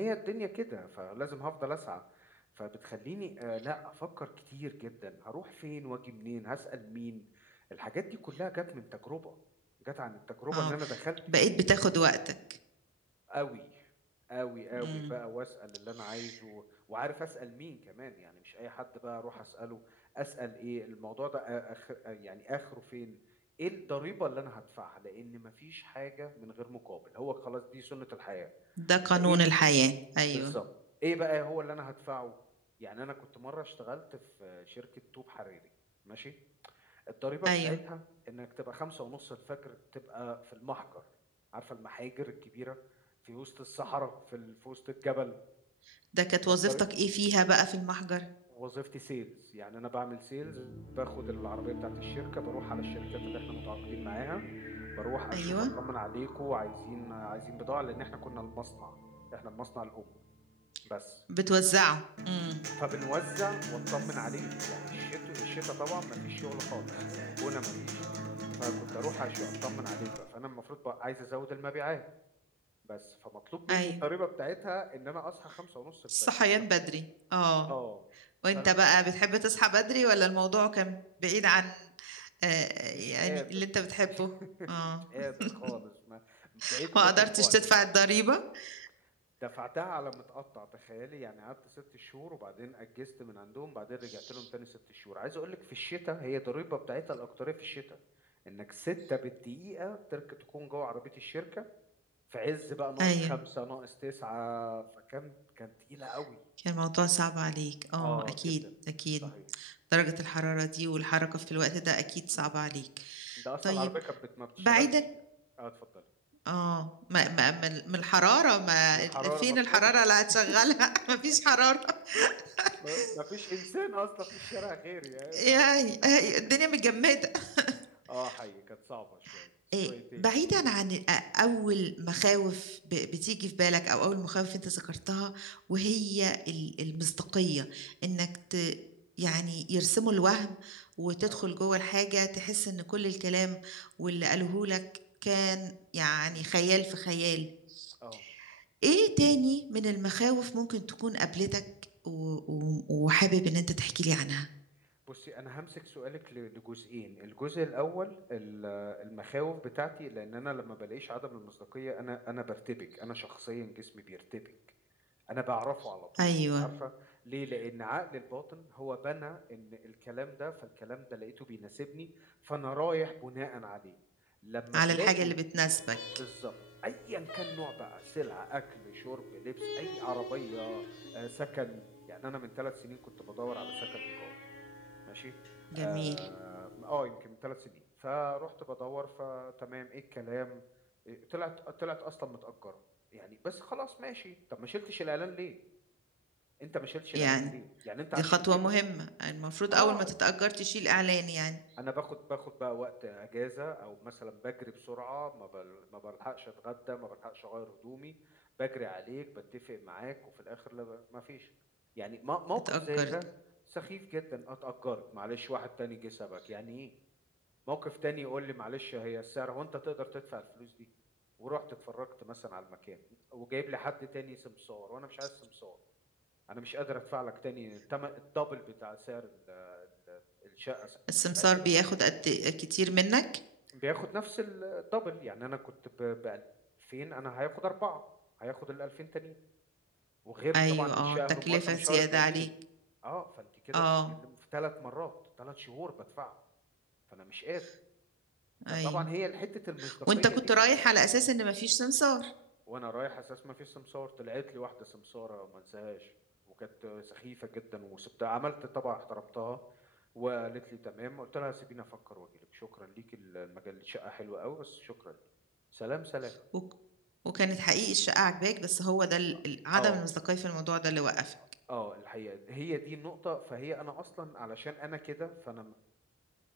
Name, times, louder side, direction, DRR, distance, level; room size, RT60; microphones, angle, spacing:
voice 1, 0.0-9.3 9.8-11.2 13.3-13.9 14.3-16.6 16.9-23.2 23.6-28.5 28.8-29.4 30.3-30.6 31.0-32.3 32.8-34.9 35.1-35.6 36.1-36.3 36.8-38.0 38.3-41.0 41.5-42.8 43.2-45.4 46.7-46.8 48.5-58.9 59.3-60.1 60.9-61.2 62.8-72.0 72.9-76.3 77.7-78.0 78.5-78.8 82.9-83.7 84.1-84.2 84.6-87.5 89.4-98.0 98.5-100.2 100.5-101.6 102.3-106.4 108.0-108.7 109.2-109.5 112.3-112.6 113.4-114.9 115.6-116.0 118.9-120.0 120.5-120.6 122.8-125.7 128.1-130.2 141.3-141.4 146.3-146.5 148.0-148.2 155.1-164.4 165.3-174.0 174.4-175.3 176.2-176.5 176.8-180.8 181.1-184.3 185.1-185.3 185.7-190.6 191.1-191.5 191.8-192.8 193.1-195.5 196.6-198.7 199.7-200.1 201.8-208.1 208.6-209.3 209.5-211.5 212.0-213.3 213.7-216.9 217.7-220.7 221.4-223.0 223.3-225.8 226.5-229.2 229.5-231.0 231.4-231.9 233.7-235.6 236.0-236.4 236.8-238.0 238.4-239.3 240.3-242.5 243.0-243.8 244.2-245.1 245.4-246.3 247.1-247.6 248.7-250.4 250.7-250.8 252.7-256.1 256.6-259.6 260.1-262.3 262.5-265.1 265.7-266.3 269.7-270.0 271.7-275.7, right 1 dB, 10° right, 8 dB, 0.8 m, -41 dB
voice 2, 11.3-12.3 14.8-15.1 16.0-16.3 28.8-30.5 37.5-37.8 46.1-48.3 55.3-55.7 61.3-62.6 73.7-74.0 76.1-77.1 77.3-77.7 78.4-84.3 84.7-85.1 85.4-85.5 86.6-88.9 103.0-103.4 106.6-108.6 109.0-109.3 109.6-113.9 114.6-115.1 116.5-119.1 119.4-121.8 122.1-123.2 125.3-127.8 129.3-129.4 129.7-129.9 130.2-138.7 139.2-144.8 145.2-151.6 152.0-154.5 166.2-166.7 174.7-176.0 185.7-186.2 197.2-197.5 198.2-201.6 212.7-213.1 231.1-233.2 240.5-241.2 241.5-242.5 243.7-244.2 248.7-249.1 250.1-250.2 250.5-252.3 267.3-271.3, right 5 dB, 70° right, 14 dB, 0.8 m, -28 dB
sound 1, 50.4-60.6, left 1 dB, 30° left, 3.1 m, -45 dB
Human voice / Acoustic guitar, 62.2-70.2, right 2 dB, 50° right, 1.4 m, -40 dB
sound 2, 175.7-187.0, left 2 dB, 90° left, 3.2 m, -47 dB
11.5 x 9.9 x 7.6 m, 0.80 s
head